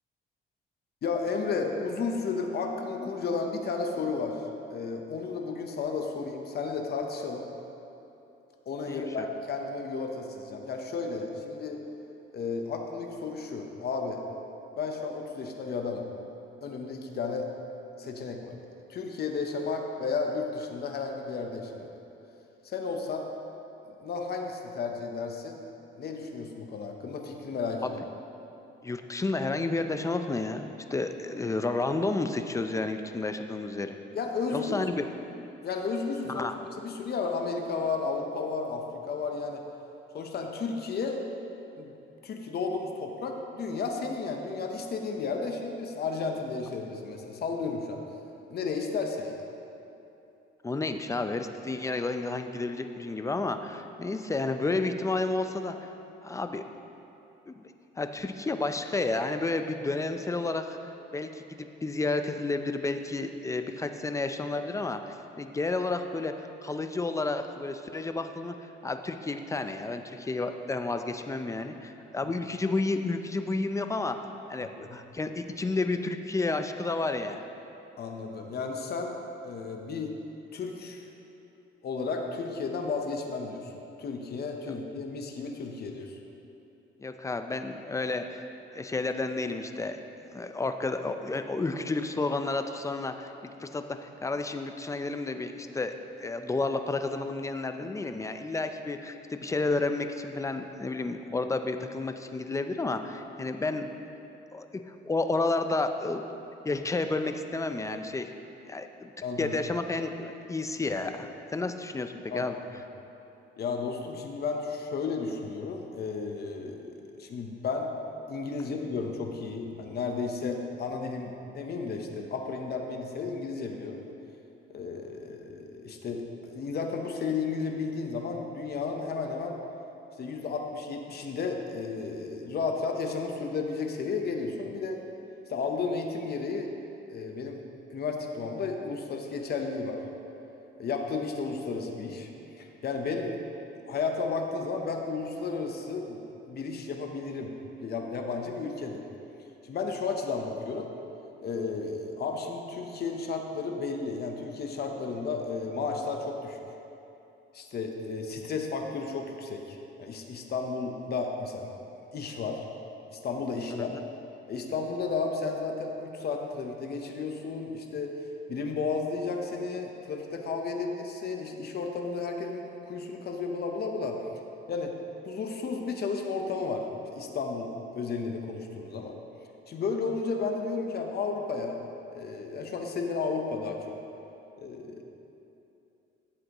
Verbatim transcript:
Ya Emre, uzun süredir aklımı kurcalayan bir tane soru var. Ee, onu da bugün sana da sorayım. Seninle de tartışalım. Ona göre Buyur ben şefim. kendime bir yol haritası çizeceğim. Yani şöyle, şimdi e, aklımdaki soru şu. Abi, ben şu an otuz yaşında bir adamım. Önümde iki tane seçenek var. Türkiye'de yaşamak veya yurt dışında herhangi bir yerde yaşamak. Sen olsan na- hangisini tercih edersin? Ne düşünüyorsun bu konu hakkında? Fikrini merak Abi ediyorum. yurt dışında herhangi bir yerde yaşamak ne ya? İşte e, ra- random mu seçiyoruz yani yurt dışında yaşadığımız yeri? Yani Yoksa hani özgürsün. bir... Yani özgürsün. Ha, Sonuçta mesela bir sürü yer var. Amerika var, Avrupa var, Afrika var. Yani sonuçta hani Türkiye, Türkiye doğduğumuz toprak, dünya senin yani. Dünyada istediğin bir yerde yaşayabilirsin. Arjantin'de yaşayabilirsin mesela. Sallıyorum şu an. Nereye istersen yani. o neymiş abi? Her istediğin yere hangi gidebilecekmişin gibi ama neyse yani böyle bir ihtimalim olsa da abi ya Türkiye başka ya. Hani böyle bir dönemsel olarak belki gidip bir ziyaret edilebilir, belki e, birkaç sene yaşanılabilir ama hani genel olarak böyle kalıcı olarak böyle sürece baktığımda abi Türkiye bir tane ya. Ben Türkiye'den vazgeçmem yani. Abi ülkücü bıyığı, ülkücü bıyığım yok ama hani kendi, içimde bir Türkiye aşkı da var yani. Anladım. Yani sen e, bir Türk olarak Türkiye'den vazgeçmem diyorsun. Türkiye, Türkiye, mis gibi Türkiye diyorsun. Yok abi ben öyle şeylerden değilim işte. Orada, o, o ülkücülük sloganları atıp sonra ilk fırsatta kardeşim yurt dışına gidelim de bir işte e, dolarla para kazanalım diyenlerden değilim ya. İlla ki bir işte bir şeyler öğrenmek için falan ne bileyim orada bir takılmak için gidilebilir ama yani ben o, oralarda e, yaşayıp ölmek istemem yani şey yani Türkiye'de Anladım. yaşamak en iyisi ya. Sen nasıl düşünüyorsun peki abi? Anladım. Ya dostum, şimdi ben şöyle düşünüyorum. Ee, şimdi ben İngilizce biliyorum çok iyi. Hani neredeyse ana dilim demeyeyim de işte upper intermediate seviye İngilizce biliyorum. Ee, işte zaten bu seviyede İngilizce bildiğin zaman dünyanın hemen hemen işte yüzde altmış yetmişinde e, rahat rahat yaşamı sürdürebilecek seviyeye geliyorsun. Bir de işte aldığım eğitim gereği e, benim üniversite diplomamda uluslararası geçerliliği var. Yaptığım işte uluslararası bir iş. Yani benim hayatıma baktığın zaman ben uluslararası bir iş yapabilirim. Yab- Yabancı bir ülkede. Şimdi ben de şu açıdan bakıyorum. Ee, Abi şimdi Türkiye'nin şartları belli. Yani Türkiye şartlarında e, maaşlar çok düşük. İşte e, stres faktörü çok yüksek. Yani İs- İstanbul'da mesela iş var. İstanbul'da iş var. Anladım. E İstanbul'da da abi sen zaten üç saat trafikte geçiriyorsun. İşte birim boğazlayacak seni. Trafikte kavga edebilirsin. İşte iş ortamında herkesin kuyusunu kazıyor, bla bla bla. Yani huzursuz bir çalışma ortamı var. İşte İstanbul özelinde konuştuğumuz zaman. Şimdi böyle olunca ben de diyorum ki abi Avrupa'ya, e, yani şu an istediğim Avrupa daha çok.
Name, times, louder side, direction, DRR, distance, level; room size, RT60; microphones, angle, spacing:
voice 1, 1.0-4.4 4.7-7.5 8.7-11.8 12.3-14.2 14.8-16.1 16.6-17.5 18.0-18.6 18.9-21.9 22.6-23.3 24.0-25.6 26.0-27.9 34.1-34.8 35.6-36.5 36.8-39.6 40.1-41.2 41.8-41.9 42.2-48.0 48.5-49.4 72.2-72.3 78.0-79.1 79.4-80.1 80.5-81.1 81.8-83.7 84.0-86.2 109.2-109.6 112.3-112.5 113.6-117.9 118.3-124.0 124.7-129.6 130.2-135.0 135.5-136.7 137.1-137.6 137.9-140.0 140.8-142.3 142.6-143.3 143.9-146.2 146.5-147.5 147.8-149.1 149.6-150.9 151.4-156.6 157.5-161.7 162.1-162.6 163.1-164.0 164.5-168.1 168.5-174.2 174.7-174.9 175.2-176.8 177.1-179.2 179.7-181.8 182.1-184.0 184.6-185.0, left 4 dB, 55° left, 3 dB, 0.9 m, -33 dB
voice 2, 8.9-9.2 28.8-34.0 34.5-35.1 36.3-36.6 50.6-55.9 56.2-56.6 57.5-57.6 58.0-60.8 61.1-68.5 68.8-74.2 74.5-77.4 87.0-88.5 88.7-90.0 90.3-93.3 93.6-103.9 104.5-106.2 106.6-108.3 108.7-109.1 109.4-112.6 163.7-164.0, left 3 dB, 15° left, 7 dB, 0.5 m, -31 dB
11.5 x 7.8 x 3.0 m, 2.9 s
cardioid pair, 90°, 20 cm